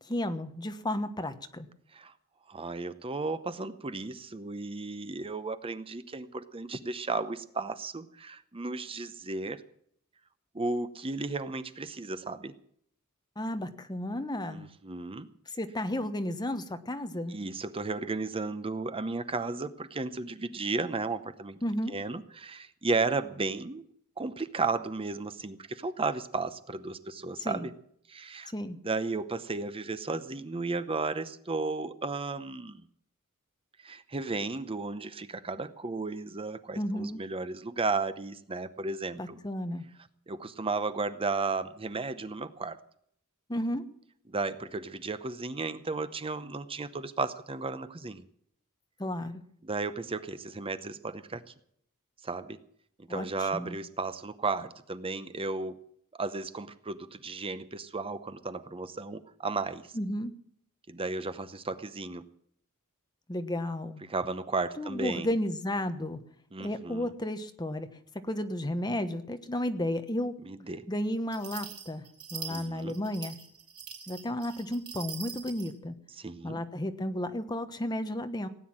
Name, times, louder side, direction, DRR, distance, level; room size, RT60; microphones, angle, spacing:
voice 1, 0.1-1.7 13.4-14.7 15.6-17.4 21.6-21.9 27.4-27.7 28.5-28.8 36.8-37.2 39.2-39.8 43.5-43.9 49.0-49.4 53.1-53.2 53.5-53.8 59.9-60.3 63.3-64.0 64.8-66.2 66.6-67.9 68.3-70.3 70.9-72.0 72.3-73.3 74.1-75.9 76.4-78.5, left 1 dB, 20° left, 8 dB, 1.2 m, -33 dB
voice 2, 2.5-9.6 10.5-12.5 14.5-15.3 17.3-21.6 21.9-23.8 24.2-27.7 28.1-28.5 28.8-32.8 33.8-39.4 40.3-42.8 44.3-48.2 49.6-51.5 52.2-52.6 53.1-55.8 56.2-59.9 60.9-62.2 64.0-65.3 66.5-67.1 70.4-70.8 72.5-73.0 76.1-76.6, right 3 dB, 25° right, 12 dB, 0.8 m, -34 dB
sound 1, 71.3-75.7, right 6 dB, 80° right, 4.1 m, -43 dB
17.5 x 9.3 x 7.6 m, 0.66 s
head